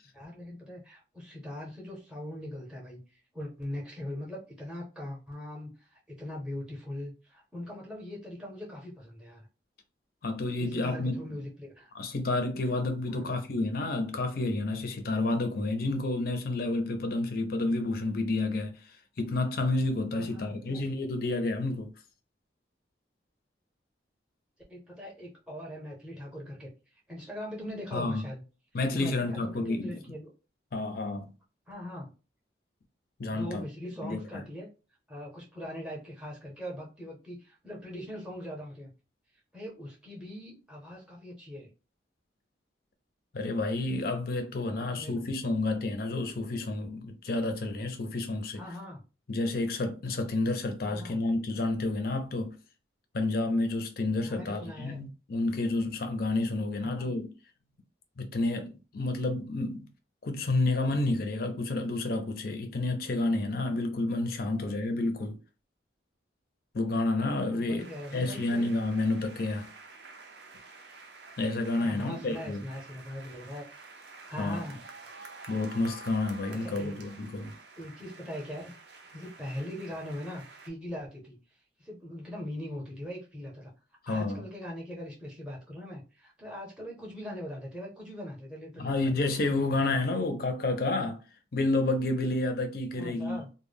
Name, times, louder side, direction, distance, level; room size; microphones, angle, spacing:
voice 1, 0.1-9.5 10.6-11.9 13.1-13.3 20.2-20.9 24.7-26.7 27.1-28.4 28.9-30.3 31.7-32.1 33.3-34.7 35.1-38.9 39.5-41.7 44.8-45.2 48.5-49.0 50.8-51.2 54.2-55.0 56.8-57.2 64.5-64.7 67.5-68.7 71.8-73.7 74.3-74.8 76.6-77.0 77.8-81.4 81.8-83.7 84.1-89.0 93.0-93.5, left 1 dB, 5° right, 0.7 m, -41 dB
voice 2, 10.2-11.2 11.9-18.8 19.2-21.9 27.9-28.2 28.7-30.0 30.7-31.2 33.2-33.6 34.0-34.2 43.3-48.6 49.3-52.5 53.1-57.3 58.2-59.9 60.2-65.4 66.7-69.7 71.4-72.6 74.4-74.6 75.5-77.5 84.0-84.4 88.8-91.2 91.5-93.4, left 2 dB, 55° left, 0.5 m, -30 dB
sound 1, 67.8-80.7, right 3 dB, 65° right, 0.5 m, -50 dB
2.1 x 2.1 x 3.4 m
head